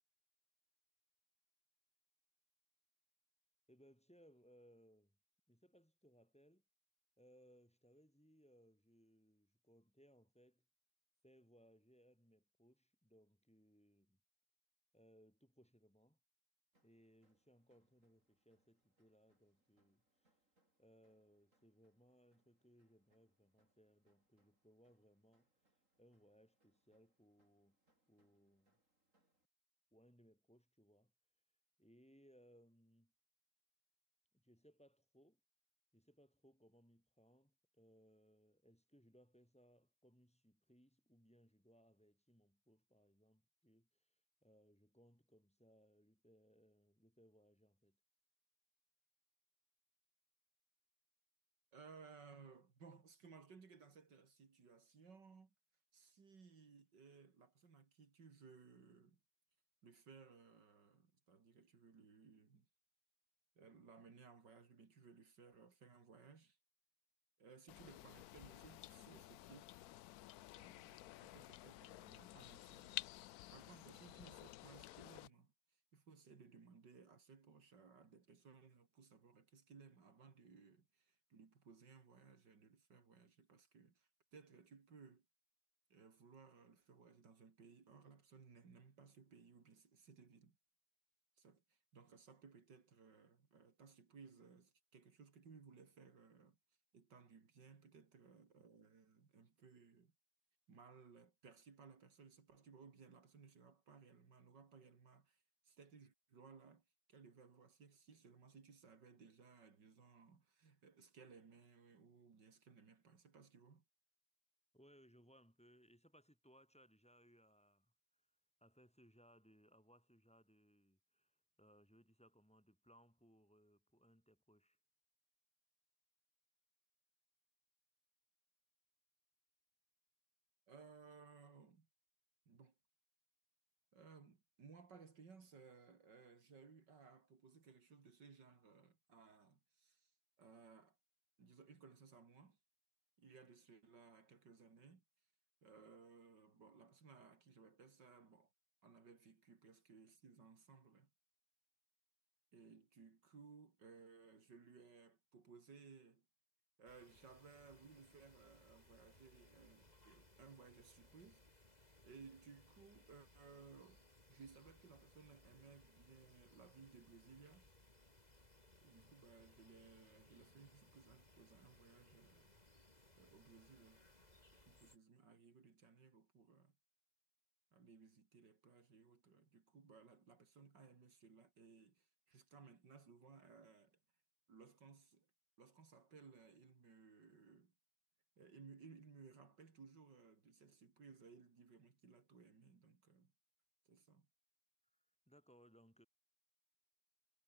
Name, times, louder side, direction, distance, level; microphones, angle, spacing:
voice 1, 3.7-5.2 5.5-6.6 7.2-10.6 11.2-14.2 14.9-16.2 16.8-20.3 20.8-25.5 26.0-27.8 28.1-28.8 29.9-31.1 31.8-33.1 34.3-35.4 35.9-44.1 44.4-48.0 114.7-118.3 118.6-124.8 194.9-196.1, equal, 5° left, 6.9 m, -69 dB
sound 1, 16.7-29.4, right 2 dB, 45° right, 6.8 m, -85 dB
voice 2, 51.7-55.5 55.9-59.2 59.8-62.7 63.6-66.6 67.4-69.7 70.4-73.1 73.5-75.5 75.9-85.2 85.9-90.6 91.4-96.6 96.9-100.1 100.7-113.8 130.7-131.9 132.5-132.7 133.9-140.1 140.4-141.0 141.4-142.6 143.2-145.0 145.6-148.5 148.8-151.1 152.5-156.2 156.8-161.4 162.0-167.7 168.8-172.5 173.1-174.0 174.5-176.8 177.7-184.0 184.5-185.3 185.6-187.7 188.4-193.3 193.9-194.3, right 5 dB, 90° right, 3.3 m, -62 dB
newjersey OC goldfish mono, 67.7-75.3, left 15 dB, 70° left, 0.9 m, -53 dB
sound 2, 156.9-175.0, left 1 dB, 25° left, 4.0 m, -68 dB
omnidirectional pair, 1.8 m